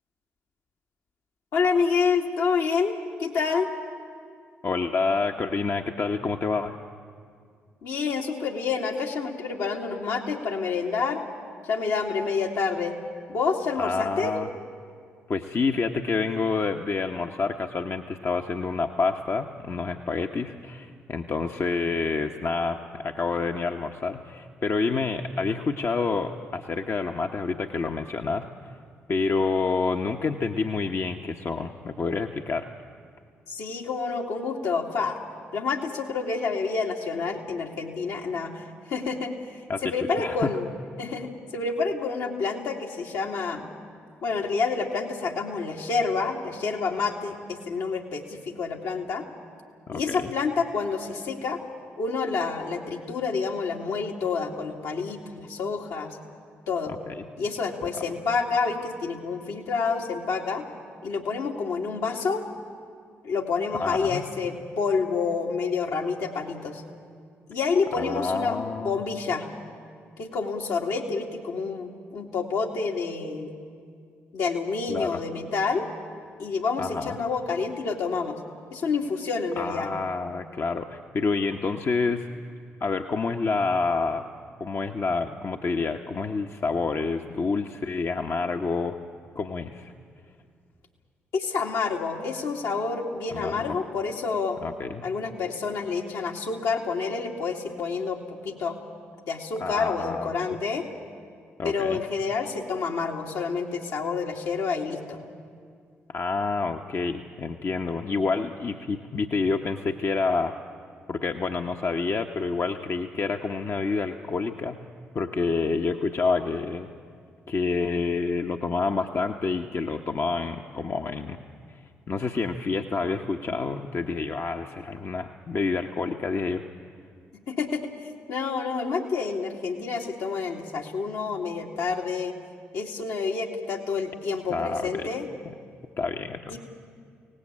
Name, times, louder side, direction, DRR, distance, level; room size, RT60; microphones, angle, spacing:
voice 1, 1.5-3.7 7.8-11.2 11.6-13.0 13.3-14.3 33.5-35.2 35.5-40.7 41.0-43.7 44.2-49.2 49.9-51.6 52.0-56.2 56.7-56.9 57.4-60.6 61.0-62.5 63.2-66.8 67.5-69.5 70.2-73.5 74.3-75.9 76.4-78.4 78.7-79.9 91.3-94.6 95.0-98.8 99.3-100.8 101.6-105.2 127.5-127.9 128.3-132.3 132.7-135.3 136.5-136.6, left 5 dB, 75° left, -1 dB, 2.4 m, -28 dB
voice 2, 4.6-6.8 13.8-14.5 15.3-28.5 29.1-32.7 39.7-39.9 40.2-40.5 49.9-50.3 56.9-57.3 63.8-64.2 68.0-69.0 74.9-75.2 76.8-77.2 79.6-82.3 82.8-84.3 84.6-89.0 89.3-89.9 93.4-93.8 94.6-95.0 99.6-100.6 101.6-102.0 106.1-110.5 111.1-114.8 115.1-116.9 117.5-121.4 122.1-126.6 134.5-135.1 135.4-135.5 136.0-136.5, left 4 dB, 45° left, 4 dB, 1.1 m, -28 dB
24.0 x 18.0 x 8.7 m, 2.1 s
hypercardioid pair, 40°, 6 cm